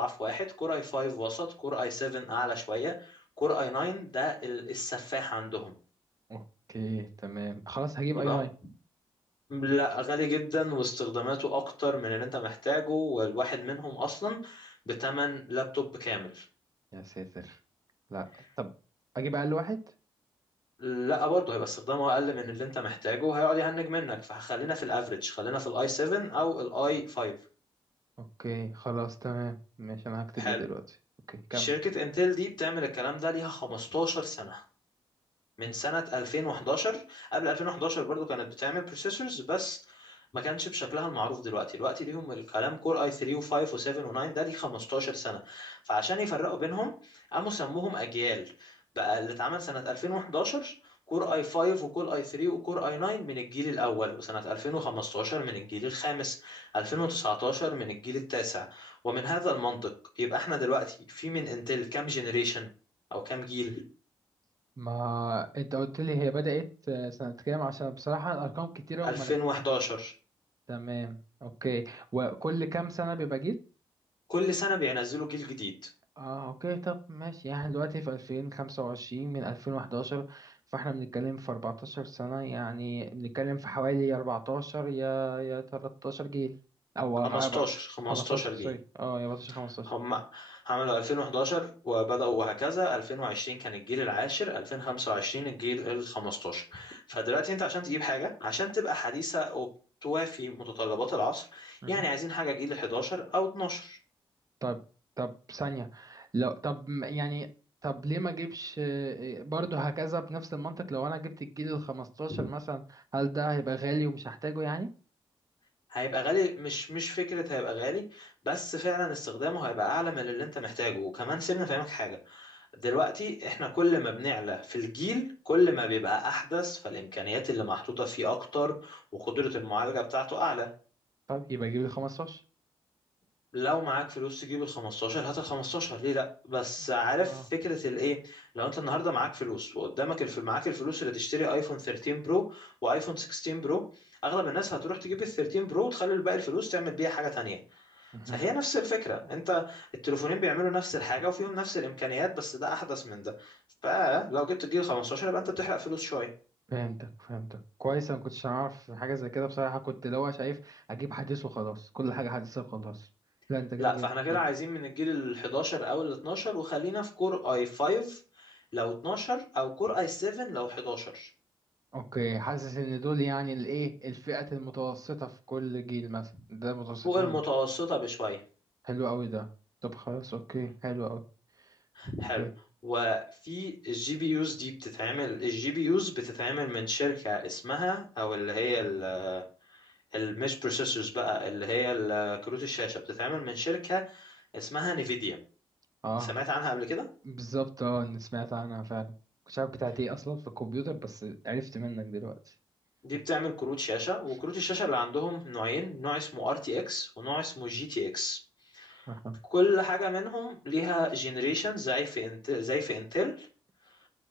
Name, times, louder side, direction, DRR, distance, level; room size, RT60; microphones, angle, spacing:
voice 1, 0.0-5.7 8.2-8.4 9.5-16.4 20.8-27.3 30.4-30.6 31.5-34.6 35.6-62.7 63.1-63.8 69.0-70.1 74.3-75.9 87.2-88.7 89.9-99.7 100.0-104.0 112.3-112.4 115.9-130.7 133.5-143.8 144.2-156.3 163.8-171.3 177.0-178.4 181.9-182.4 182.8-189.4 189.7-195.4 196.2-197.1 203.0-208.4 208.7-209.1 209.5-213.5, left 2 dB, 50° left, 0 dB, 3.0 m, -31 dB
voice 2, 6.7-8.5 16.9-17.6 18.1-18.3 18.6-18.7 19.1-19.8 28.2-30.8 31.3-31.7 35.6-35.8 64.8-69.3 70.7-73.6 76.2-86.5 86.9-87.6 88.1-89.9 101.8-102.0 104.6-104.8 105.2-107.5 107.8-114.9 131.3-132.4 137.2-137.4 148.1-148.4 156.7-163.1 163.5-164.4 171.9-177.4 178.8-179.5 179.8-181.2 182.3-182.5 196.0-196.3 197.2-199.1 199.5-202.5 209.1-209.3, right 3 dB, 35° right, 8 dB, 1.4 m, -34 dB
7.8 x 4.7 x 6.1 m, 0.36 s
cardioid pair, 55°, 10 cm